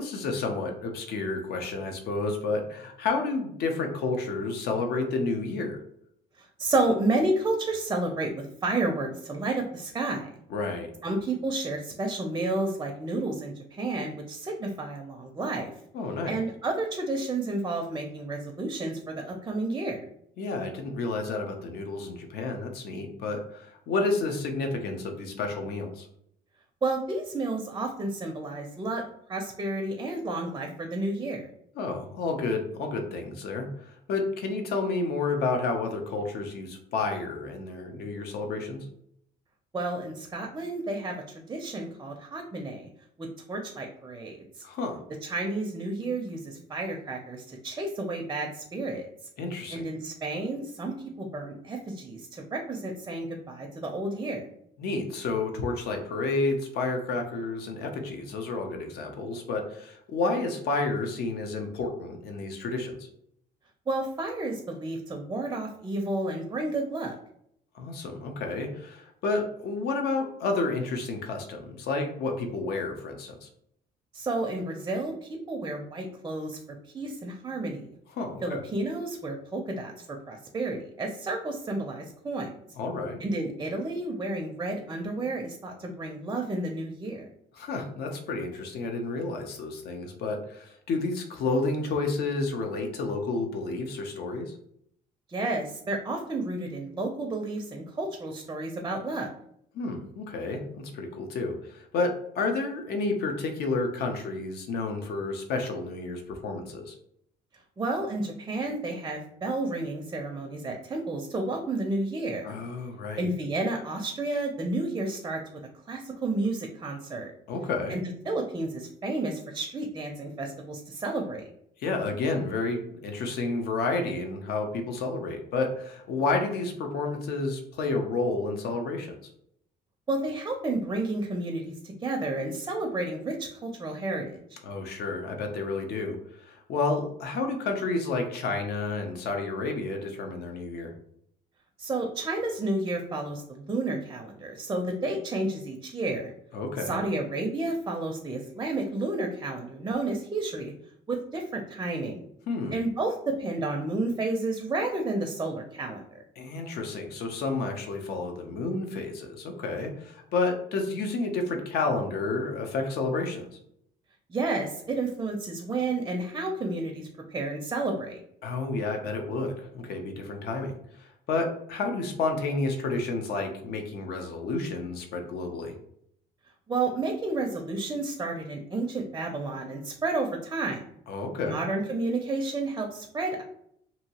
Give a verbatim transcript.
This is a somewhat obscure question, I suppose, but how do different cultures celebrate the new year? So many cultures celebrate with fireworks to light up the sky. Right. Some people share special meals like noodles in Japan, which signify a long life. Oh, And nice. other traditions involve making resolutions for the upcoming year. Yeah, I didn't realize that about the noodles in Japan. That's neat. But what is the significance of these special meals? Well, these meals often symbolize luck, prosperity, and long life for the new year. Oh, all good, all good things there. But can you tell me more about how other cultures use fire in their New Year celebrations? Well, in Scotland, they have a tradition called Hogmanay with torchlight parades. Huh, The Chinese New Year uses firecrackers to chase away bad spirits. And interesting. in Spain, some people burn effigies to represent saying goodbye to the old year. Neat. So, torchlight parades, firecrackers, and effigies, those are all good examples. But why is fire seen as important in these traditions? Well, fire is believed to ward off evil and bring good luck. Awesome. Okay. But what about other interesting customs, like what people wear, for instance? So in Brazil, people wear white clothes for peace and harmony. Huh. Okay. Filipinos wear polka dots for prosperity, as circles symbolize coins. All right. And in Italy, wearing red underwear is thought to bring love in the new year. Huh. That's pretty interesting. I didn't realize those things. But do these clothing choices relate to local beliefs or stories? Yes, they're often rooted in local beliefs and cultural stories about love. Hmm. Okay. That's pretty cool too. But are there any particular countries known for special New Year's performances? Well, in Japan, they have bell ringing ceremonies at temples to welcome the new year. Oh, In right. Vienna, Austria, the new year starts with a classical music concert. And Okay. the Philippines is famous for street dancing festivals to celebrate. Yeah, again, very interesting variety in how people celebrate. But why do these performances play a role in celebrations? Well, they help in bringing communities together and celebrating rich cultural heritage. Oh, sure. I bet they really do. Well, how do countries like China and Saudi Arabia determine their new year? So, China's New Year follows the lunar calendar, so the date changes each year. Okay. Saudi Arabia follows the Islamic lunar calendar known as Hijri with different timing. Hmm. And both depend on moon phases rather than the solar calendar. Interesting. So some actually follow the moon phases. Okay. But does using a different calendar affect celebrations? Yes, it influences when and how communities prepare and celebrate. Oh, yeah, I bet it would. Okay, be different timing. But how do spontaneous traditions like making resolutions spread globally? Well, making resolutions started in ancient Babylon and spread over time. Okay. Modern communication helps spread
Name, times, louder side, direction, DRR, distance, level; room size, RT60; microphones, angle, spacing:
voice 1, 0.0-5.8 10.5-10.9 15.9-16.4 20.4-26.1 31.8-38.9 44.6-45.0 49.4-49.8 54.8-63.1 67.7-73.5 78.2-78.6 82.7-83.2 87.5-94.6 99.7-106.9 112.4-113.3 117.5-117.9 121.8-129.1 134.6-140.9 146.5-146.9 152.5-152.8 156.4-163.6 168.4-175.7 181.1-181.6, left 3 dB, 70° left, 4 dB, 0.7 m, -30 dB
voice 2, 6.4-8.3 8.6-10.3 11.0-15.7 16.3-20.1 26.8-29.0 29.3-31.5 39.7-41.2 41.5-42.9 43.2-44.6 45.2-49.1 49.7-50.9 51.2-54.5 63.9-67.2 74.1-76.6 76.9-77.9 78.4-82.5 83.2-87.3 95.3-99.3 107.8-112.5 113.2-115.4 115.9-117.3 117.9-121.5 130.1-134.6 141.8-146.3 146.8-150.7 151.1-152.2 152.7-156.2 164.3-168.2 176.7-180.8 181.4-183.4, right 2 dB, 20° right, 3 dB, 0.4 m, -31 dB
2.8 x 2.7 x 2.8 m, 0.70 s
cardioid pair, 110°, 17 cm